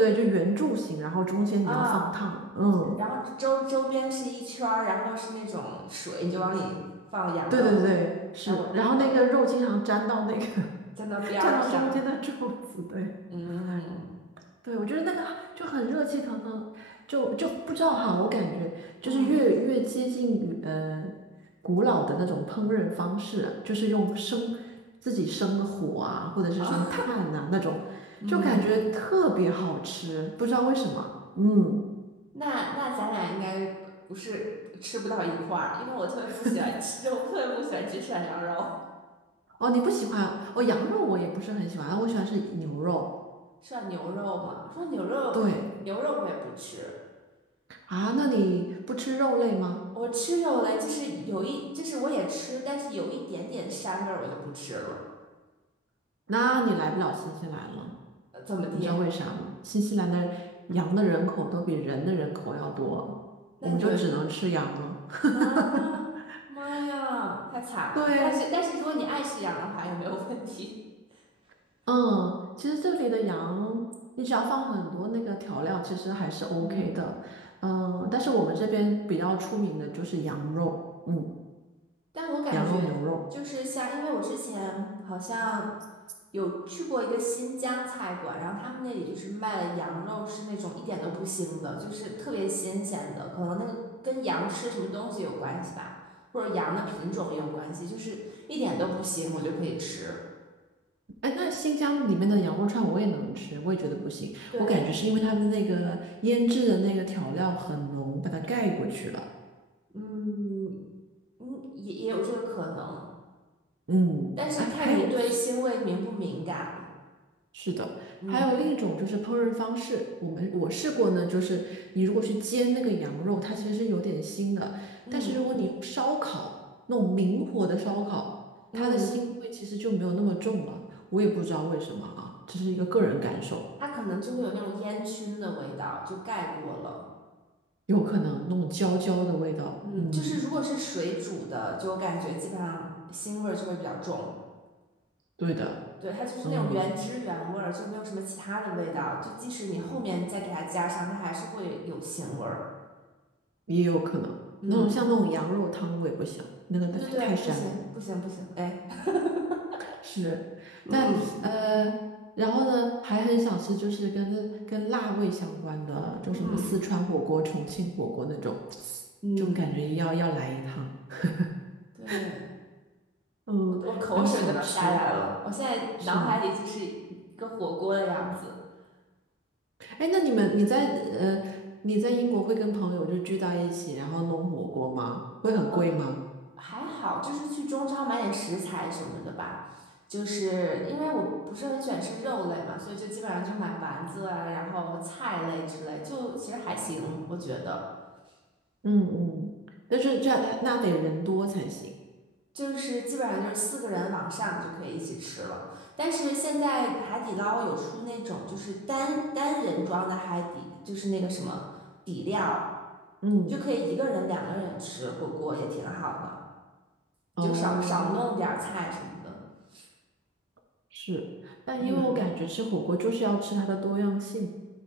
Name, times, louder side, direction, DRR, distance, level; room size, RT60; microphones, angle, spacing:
voice 1, 0.0-3.0 7.5-10.7 11.2-13.1 13.7-13.8 14.6-21.1 21.6-24.6 25.0-31.1 31.4-31.8 36.4-36.7 39.6-43.1 45.3-45.6 47.9-49.8 56.3-57.9 58.7-63.0 63.6-65.8 66.2-66.8 67.9-68.4 71.9-73.9 74.2-80.7 81.1-81.3 82.5-83.2 101.2-109.2 113.9-114.3 114.6-115.3 117.5-126.5 126.9-128.3 128.7-129.3 129.5-133.6 137.9-140.4 145.4-145.8 146.4-146.9 153.7-154.3 154.7-156.4 156.7-157.8 160.0-161.1 161.4-162.0 162.4-168.6 168.8-169.0 169.4-171.5 172.1-172.2 173.5-173.8 174.2-175.0 176.1-176.4 179.8-186.2 198.8-199.5 199.9-201.9 213.2-213.6 217.4-218.2 220.9-224.5, right 2 dB, 80° right, 4 dB, 0.6 m, -28 dB
voice 2, 1.6-2.0 3.0-6.8 7.1-7.8 8.5-8.7 9.0-9.1 11.0-12.0 13.3-14.1 19.0-19.3 26.6-27.1 28.2-28.7 32.3-33.7 34.1-34.5 34.7-38.7 40.6-40.9 43.6-45.4 45.9-46.9 49.9-55.0 58.3-59.0 63.6-64.0 65.3-66.0 66.5-67.9 68.2-70.7 76.6-77.0 82.1-82.9 83.3-85.7 86.3-93.8 94.0-95.9 96.3-100.2 104.5-104.9 109.9-110.7 111.4-113.0 114.4-116.9 118.2-118.5 125.1-125.4 128.7-129.1 133.8-137.1 139.8-144.3 146.0-152.6 154.6-154.9 156.9-159.8 160.8-161.3 166.3-166.7 169.2-169.6 172.0-172.4 173.8-178.5 185.5-185.8 186.6-189.6 190.1-197.8 202.5-211.6 212.1-212.6 213.5-216.4 217.4-219.4 221.8-222.1, right 1 dB, 30° right, -1 dB, 1.4 m, -31 dB
12.5 x 5.0 x 3.5 m, 1.2 s
head